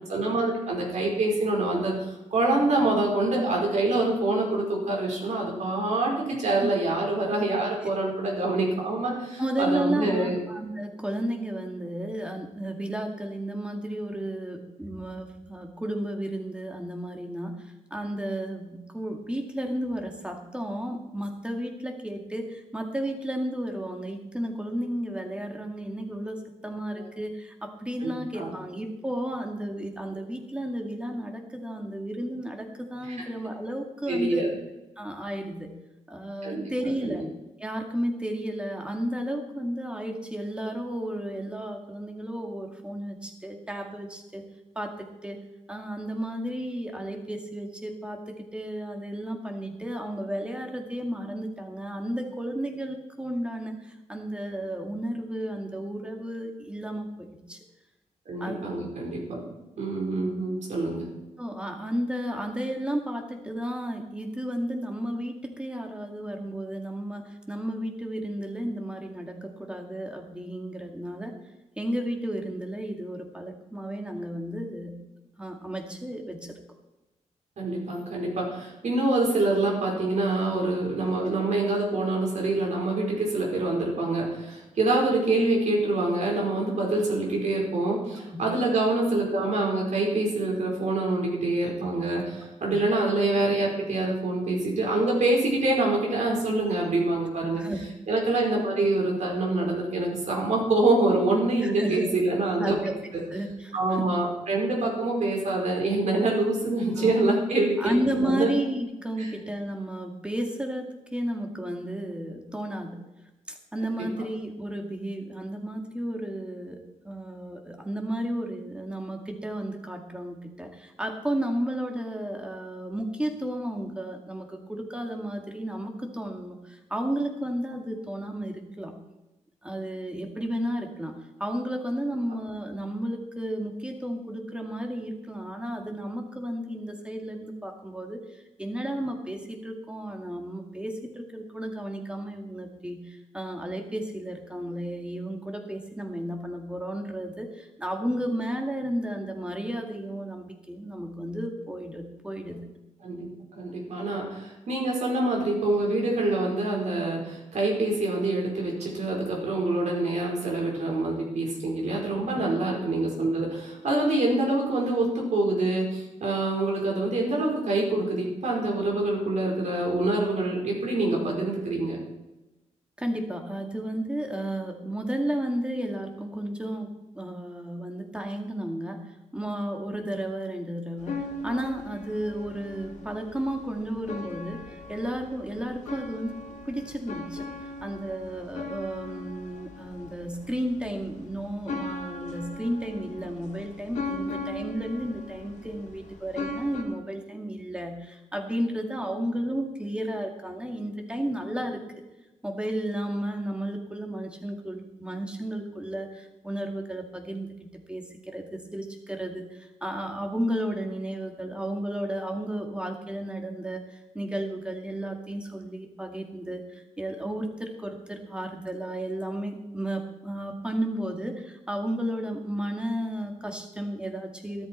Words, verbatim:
சொன்ன மாதிரி அந்த கைபேசின்னு ஒண்ணு வந்தது. குழந்தை மொதற்கொண்டு அது கையில ஒரு ஃபோன குடுத்து உட்கார வச்சுட்டோம்னா, அது பாட்டுக்கு சேர்ல யாரு வரா, யாரு போறான்னு கூட கவனிக்காம அத வந்து முதல்லலாம் அந்த குழந்தைங்க வந்து அந்த விழாக்கள் இந்த மாதிரி ஒரு ம அ குடும்ப விருந்து அந்த மாரினா, அந்த கு வீட்லருந்து வர சத்தம் மத்த வீட்ல கேட்டு, மத்த வீட்லருந்து வருவாங்க. இத்தன குழந்தைங்க விளையாடுறாங்க, என்ன இவ்ளோ சத்தமா இருக்கு? அப்படின்லாம் கண்டிப்பா. கேட்பாங்க. இப்போ அந்த வி அந்த வீட்ல அந்த விழா நடக்குதா? அந்த விருந்து நடக்குதாங்கிற அளவுக்கு வந்து தெரியாது. அ ஆயிடுது. அ கண்டிப்பா, தெரியல. கண்டிப்பா. யாருக்குமே தெரியல. அந்த அளவுக்கு வந்து ஆயிடுச்சு. எல்லாரும் ஒரு எல்லா குழந்தைங்களும் ஒவ்வொரு ஃபோன் வச்சுட்டு, டேப் வச்சுட்டு, பார்த்துக்கிட்டு, அ அந்த மாதிரி அலைபேசி வச்சு பார்த்துக்கிட்டு, அதெல்லாம் பண்ணிட்டு, அவங்க விளையாடுறதையே மறந்துட்டாங்க. அந்த குழந்தைகளுக்கு உண்டான அந்த உணர்வு, அந்த உறவு இல்லாம போயிடுச்சு. அது கண்டிப்பாங்க, கண்டிப்பா. ம், ம், ம். சொல்லுங்க. ஓ! அ அந்த அதையெல்லாம் பார்த்துட்டு தான், இது வந்து நம்ம வீட்டுக்கு யாராவது வரும்போது, நம்ம நம்ம வீட்டு விருந்துல இந்த மாரி நடக்கக்கூடாது அப்படிங்கிறதுனால, எங்க வீட்டு விருந்துல இது ஒரு பழக்கமாவே நாங்க வந்து அ அமைச்சு வச்சிருக்கோம். கண்டிப்பாங்க, கண்டிப்பா. இன்னும் ஒரு சிலர்லாம் பார்த்தீங்கன்னா, ஒரு நம்ம நம்ம எங்கேயாவது போனாலும் சரி, இல்ல நம்ம வீட்டுக்கே சில பேர் வந்திருப்பாங்க. ஏதாவது ஒரு கேள்விய கேட்டுருவாங்க. நம்ம வந்து பதில் சொல்லிக்கிட்டே இருப்போம். அதுல கவனம் செலுத்தாம அவங்க கைபேசியில இருக்கிற ஃபோன நோண்டிக்கிட்டே இருப்பாங்க. அப்படி இல்லன்னா, அதுல வேற யார்கிட்டயாவது ஃபோன் பேசிட்டு, அங்க பேசிக்கிட்டே நம்மகிட்ட "ஆ சொல்லுங்க" அப்படிம்பாங்க பாருங்க. எனக்கெல்லாம் இந்த மாரி ஒரு தருணம் நடந்திருக்கு. எனக்கு செம்ம கோவம் வரும். ஒண்ணு இங்க பேசு, இல்லன்னா அங்க அங்க பேசு. பேசு. ஆமா. ரெண்டு பக்கமும் பேசாத. என்ன என்ன லூசுன்னு நெனச்சியா? ஆமா. எல்லாம் கேள்வி அந்த கேட்பாங்க. மாரி இருக்கவங்க கிட்ட நம்ம பேசுறதுக்கே நமக்கு வந்து தோணாது. அந்த கண்டிப்பா. மாதிரி ஒரு பிஹேவ் அந்த மாதிரி ஒரு அ அந்த மாரி ஒரு நம்ம கிட்ட வந்து காட்டுறவங்க கிட்ட, அப்போ நம்மளோட அ முக்கியத்துவம் அவங்க நமக்கு குடுக்காத மாதிரி நமக்கு தோணணும். அவங்களுக்கு வந்து அது தோணாம இருக்கலாம். அது எப்படி வேணா இருக்கலாம். அவங்களுக்கு வந்து நம்ம நம்மளுக்கு முக்கியத்துவம் குடுக்குற மாரி இருக்கலாம். ஆனா, அது நமக்கு வந்து இந்த சைட்ல இருந்து பார்க்கும்போது, என்னடா நம்ம பேசிட்டு இருக்கோம். நம்ம பேசிட்டு இருக்கிறது கூட கவனிக்காம இவங்க இப்படி அ அலைபேசியில இருக்காங்களே, இவங்க கூட பேசி நம்ம என்ன பண்ண போறோன்றது, அவங்க மேல இருந்த அந்த மரியாதையும், நம்பிக்கையும் நமக்கு வந்து போயிடு போயிடுது. கண்டிப்பா, கண்டிப்பா. ஆனா, நீங்க சொன்ன மாதிரி இப்போ உங்க வீடுகள்ல வந்து அந்த கைபேசிய வந்து எடுத்து வச்சுட்டு, அதுக்கப்புறம் உங்களோட நேரம் செலவிடுற மாதிரி பேசுறீங்க இல்லையா? அது ரொம்ப நல்லா இருக்கு நீங்க சொன்னது. அது வந்து எந்த அளவுக்கு வந்து ஒத்து போகுது? அ உங்களுக்கு அது வந்து எந்த அளவுக்கு கை குடுக்குது? இப்ப அந்த உறவுகளுக்குள்ள இருக்கிற உணர்வுகள் எப்படி நீங்க பகிர்ந்துக்கிறீங்க? கண்டிப்பா. அது வந்து அ முதல்ல வந்து எல்லாருக்கும் கொஞ்சம் அ வந்து தயங்குனாங்க. ம ஒரு தடவ, ரெண்டு தடவ. ஆனா, அது ஒரு பழக்கமா கொண்டு வரும்போது, எல்லாரும் எல்லாருக்கும் அது வந்து பிடிச்சிருந்துச்சு. அந்த அம் அந்த ஸ்க்ரீன் டைம் நோ அ அந்த ஸ்க்ரீன் டைம் இல்ல. மொபைல் டைம் இந்த டைம்லேருந்து இந்த டைம்க்கு எங்க வீட்டுக்கு வரீங்கன்னா, மொபைல் டைம் இல்ல. அப்படின்றது அவங்களும் கிளியரா இருக்காங்க. இந்த டைம் நல்லா இருக்கு. மொபைல் இல்லாம நம்மளுக்குள்ள மனுஷனுக்குள் மனுஷங்களுக்குள்ள உணர்வுகள பகிர்ந்துகிட்டு பேசிக்கிறது, சிரிச்சுக்கிறது, அ அ அவங்களோட நினைவுகள், அவங்களோட அவங்க வாழ்க்கையில நடந்த நிகழ்வுகள் எல்லாத்தையும் சொல்லி பகிர்ந்து, எல் ஒருத்தருக்கு ஒருத்தர் ஆறுதலா எல்லாமே ம அ பண்ணும்போது, அவங்களோட மன கஷ்டம் ஏதாச்சும் இரு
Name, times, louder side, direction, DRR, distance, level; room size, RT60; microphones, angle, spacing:
voice 1, 0.1-10.4 28.0-28.1 28.4-28.5 33.1-33.2 34.1-34.5 36.4-36.6 37.0-37.1 58.3-59.4 59.8-61.1 77.6-97.6 98.1-102.8 103.7-107.9 108.2-108.5 109.2-109.3 153.0-153.3 153.5-172.0, right 2 dB, 70° right, -1 dB, 4.7 m, -26 dB
voice 2, 9.4-34.5 35.0-35.7 36.1-37.2 37.6-44.5 44.8-45.4 45.7-57.6 58.4-58.8 61.4-71.4 71.8-74.9 75.4-76.6 88.1-88.5 92.7-92.8 97.6-97.8 101.6-102.1 102.6-102.9 103.3-104.1 107.0-107.2 107.8-113.0 113.5-128.9 129.6-131.1 131.4-152.6 162.2-162.4 173.0-186.4 186.7-201.8 202.4-224.7, right 1 dB, 10° right, 3 dB, 2.1 m, -33 dB
sound 1, 181.0-196.8, left 2 dB, 75° left, 2.2 m, -39 dB
14.0 x 13.0 x 4.5 m, 1.0 s
wide cardioid pair, 130°, 13 cm